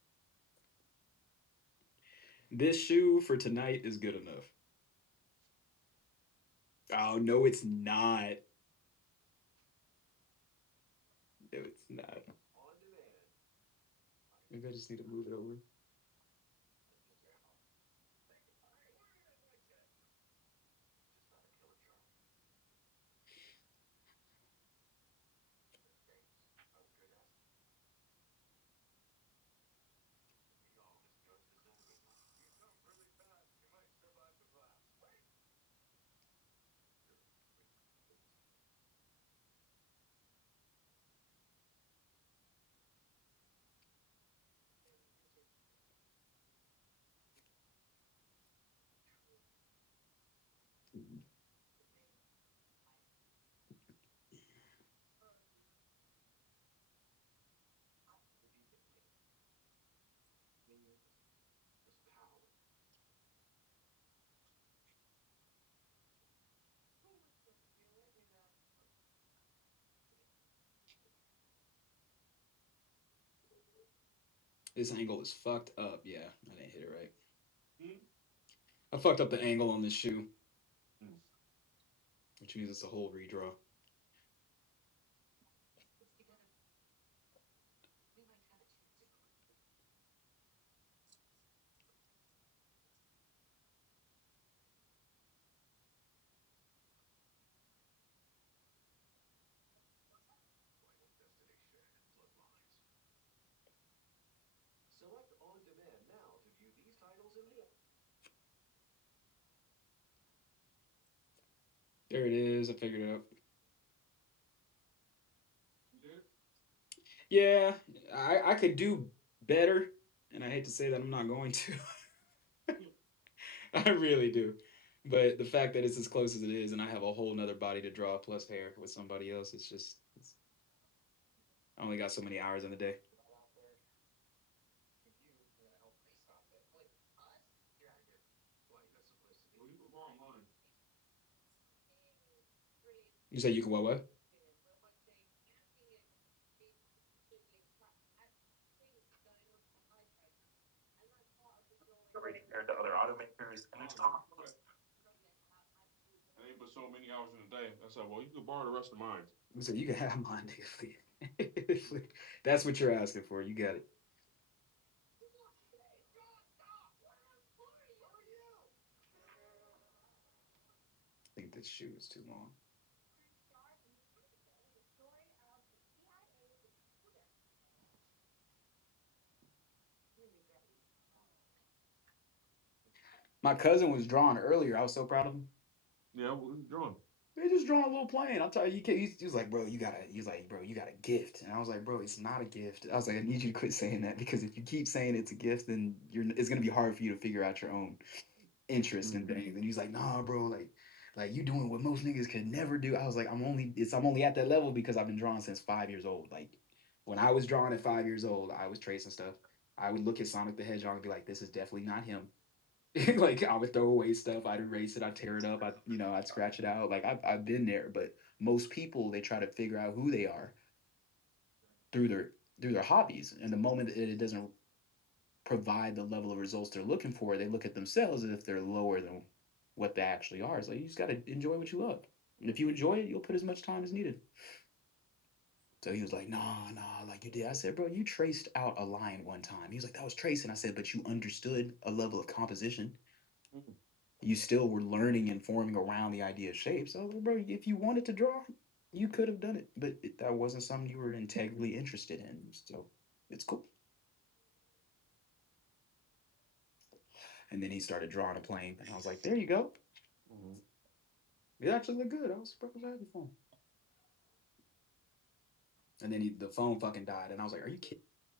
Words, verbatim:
This shoe for tonight is good enough. Oh, no, it's not. No, it's not. Maybe I just need to move it over. This angle is fucked up. Yeah, I didn't hit it right. Hmm? I fucked up the angle on this shoe. Hmm. Which means it's a whole redraw. Select on demand now to view these titles and more. There it is. I figured it out. You did? Yeah, I, I could do better, and I hate to say that I'm not going to. I really do. But the fact that it's as close as it is, and I have a whole nother body to draw plus hair with somebody else, it's just... It's, I only got so many hours in the day. You say you can what, what? Compared to other automakers. And it's not I ain't put so many hours in a day. I said, well, you can borrow the rest of mine. You said, you can have mine, nigga. That's what you're asking for. You got it. I think this shoe is too long. My cousin was drawing earlier. I was so proud of him. Yeah, what was he drawing? They just drawing a little plane. I'll tell you, he, he, he was like, bro, you got a, he's like, bro, you got a gift. And I was like, bro, it's not a gift. I was like, I need you to quit saying that, because if you keep saying it's a gift, then you're, it's going to be hard for you to figure out your own interest mm-hmm. in things. And he's like, nah, bro, like, like you doing what most niggas could never do. I was like, I'm only, it's, I'm only at that level because I've been drawing since five years old. Like when I was drawing at five years old, I was tracing stuff. I would look at Sonic the Hedgehog and be like, this is definitely not him. Like I would throw away stuff, I'd erase it, I'd tear it up, I you know, I'd scratch it out. Like I've I've been there, but most people, they try to figure out who they are through their through their hobbies. And the moment that it doesn't provide the level of results they're looking for, they look at themselves as if they're lower than what they actually are. It's like you just gotta enjoy what you love. And if you enjoy it, you'll put as much time as needed. So he was like, nah, nah, like you did. I said, bro, you traced out a line one time. He was like, that was tracing. I said, but you understood a level of composition. Mm-hmm. You still were learning and forming around the idea of shape. So, bro, if you wanted to draw, you could have done it. But it, that wasn't something you were integrally interested in. So it's cool. And then he started drawing a plane. And I was like, there you go. Mm-hmm. It actually looked good. I was surprised I had the phone. And then he, the phone fucking died. And I was like, are you kidding?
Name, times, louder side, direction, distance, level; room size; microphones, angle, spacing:
voice 1, 2.5-4.5 6.9-8.4 11.5-12.2 14.5-15.6 23.4-23.5 50.9-51.2 74.8-77.1 78.9-80.3 82.5-83.5 112.1-113.2 117.1-119.1 119.5-119.9 120.3-122.1 122.7-122.8 123.4-124.6 125.0-129.9 131.8-133.0 143.3-144.0 159.5-161.0 161.2-163.8 171.4-172.5 183.0-183.2 183.4-185.5 187.4-198.2 198.7-206.5 207.1-209.3 209.8-212.3 212.9-218.1 218.4-220.5 221.9-222.3 222.6-224.5 225.5-229.2 229.8-232.0 232.4-234.6 235.8-242.9 244.2-248.5 248.9-252.8 253.3-253.6 257.1-259.7 261.6-263.3 266.0-267.9, left 4 dB, 30° left, 0.5 m, -35 dB
voice 2, 12.6-13.1 62.2-62.3 77.8-78.0 81.0-81.2 105.0-106.4 107.0-107.7 116.0-116.2 122.8-122.9 133.6-133.7 136.7-136.8 137.2-137.4 137.8-137.9 139.6-140.4 142.9-143.0 151.9-152.0 153.8-154.0 154.4-154.5 156.4-159.3 165.4-165.5 165.8-166.8 167.6-167.7 168.0-168.6 173.5-173.7 175.0-175.2 180.2-180.3 186.1-187.0 199.0-199.3 232.5-232.6 243.5-243.6 260.3-260.6, right 8 dB, 65° right, 0.7 m, -48 dB
voice 3, 152.2-154.2 216.3-216.4 259.0-259.2, right 5 dB, 35° right, 0.7 m, -38 dB
3.1 x 2.4 x 3.5 m
cardioid pair, 75°, 34 cm